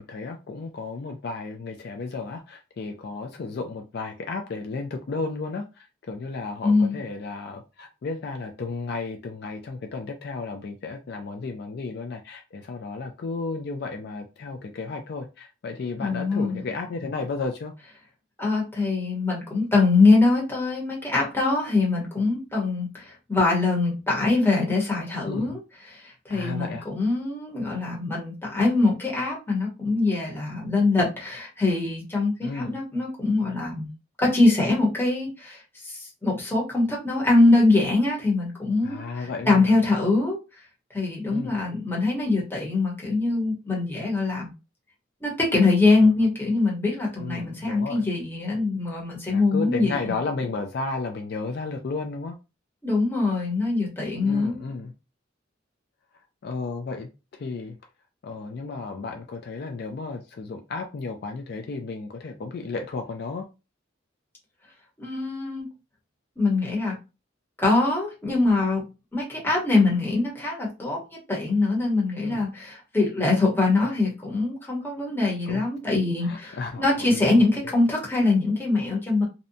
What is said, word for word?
Thấy á, cũng có một vài người trẻ bây giờ á, thì có sử dụng một vài cái app để lên thực đơn luôn á. Kiểu như là, họ có Ừm. thể là viết ra là từng ngày, từng ngày trong cái tuần tiếp theo là mình sẽ làm món gì, món gì luôn này, để sau đó là cứ như vậy mà theo cái kế hoạch thôi. Vậy thì bạn đã thử những Ồ. cái app như thế này bao giờ chưa? Ờ, thì mình cũng từng nghe nói tới mấy cái app đó, thì mình cũng từng vài lần tải về để xài thử. Ừm. Thì À, vậy mình à? cũng, gọi là, mình tải một cái app mà nó cũng về là lên lịch, thì trong cái app Ừm. đó nó cũng, gọi là, có chia sẻ một cái s một số công thức nấu ăn đơn giản á, thì mình cũng À, vậy luôn làm à? theo thử. Thì đúng Ừm. là mình thấy nó vừa tiện mà, kiểu như, mình dễ, gọi là, nó tiết kiệm thời gian, như kiểu như, mình biết là tuần này mình Ừm, sẽ đúng ăn cái rồi. gì á, mà mình sẽ Là mua cứ món đến ngày gì. đó là mình mở ra là mình nhớ ra được luôn, đúng không? Đúng rồi, nó vừa tiện nữa. Ừm, ừm. Ờ, vậy thì, ờ, nhưng mà bạn có thấy là nếu mà sử dụng app nhiều quá như thế thì mình có thể có bị lệ thuộc vào nó không? Ừm, mình nghĩ là có, nhưng mà mấy cái app này mình nghĩ nó khá là tốt với tiện nữa, nên mình nghĩ Ừm. là việc lệ thuộc vào nó thì cũng không có vấn đề gì Cũng lắm, tại vì nó chia sẻ những cái công thức hay là những cái mẹo cho mình.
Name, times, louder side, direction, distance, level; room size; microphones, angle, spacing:
voice 1, 0.0-17.7 25.3-25.6 26.3-26.8 32.4-32.8 38.8-39.7 41.3-41.6 47.2-48.1 49.3-52.4 54.2-54.9 56.4-57.8 58.2-63.5 72.2-72.4 75.5-75.6 76.2-77.7, left 3 dB, 55° left, 0.3 m, -33 dB
voice 2, 6.6-7.0 16.0-16.6 18.4-25.6 25.9-33.9 34.2-39.1 39.4-40.4 40.9-44.5 45.2-50.0 52.8-54.6 65.0-65.7 66.4-66.9 67.6-68.8 69.1-79.2, left 3 dB, 10° left, 0.9 m, -23 dB
2.6 x 2.1 x 2.6 m
head